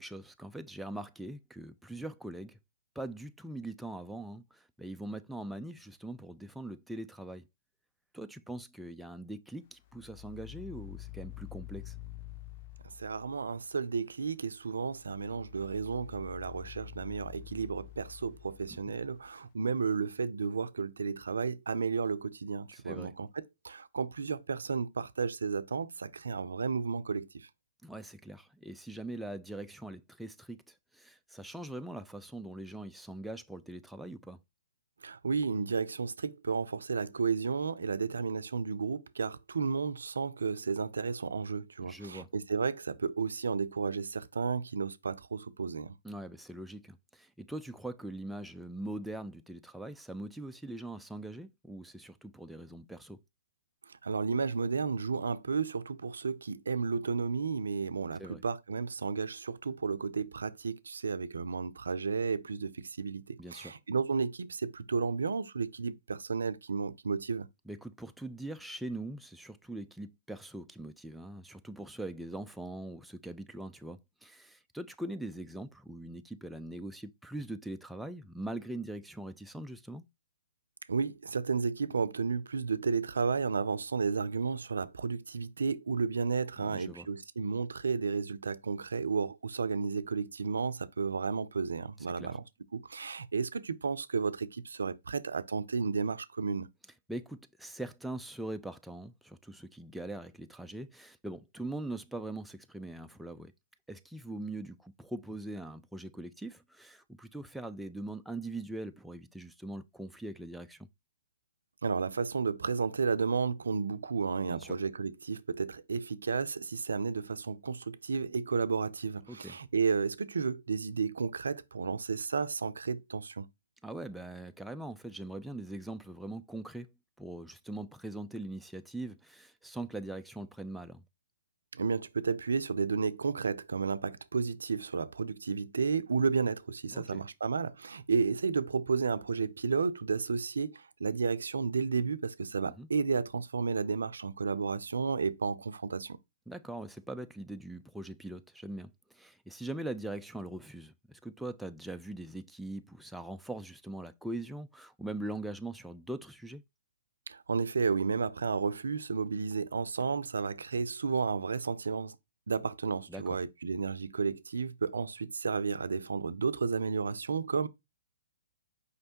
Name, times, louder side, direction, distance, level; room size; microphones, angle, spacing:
voice 1, 0.0-2.6 3.0-7.5 8.1-11.9 18.7-18.8 22.7-23.1 27.8-34.4 41.8-42.3 46.0-53.2 58.2-58.4 63.4-63.8 67.7-80.0 86.6-87.1 92.2-92.4 97.1-103.5 103.9-110.9 114.5-114.8 119.3-119.6 123.8-126.9 127.2-131.0 136.9-137.2 142.8-142.9 146.5-156.6 163.1-163.4, right 1 dB, ahead, 0.3 m, -42 dB
sound 1, 9.9-13.6 14.9-19.3, left 17 dB, 45° left, 0.7 m, -48 dB
voice 2, 13.0-27.5 35.0-45.9 54.0-67.5 80.9-92.4 92.7-96.7 111.8-123.5 131.7-146.2 157.3-162.2 162.5-167.7, right 5 dB, 80° right, 0.4 m, -32 dB
5.1 x 3.1 x 2.9 m
hypercardioid pair, 125°, 0 cm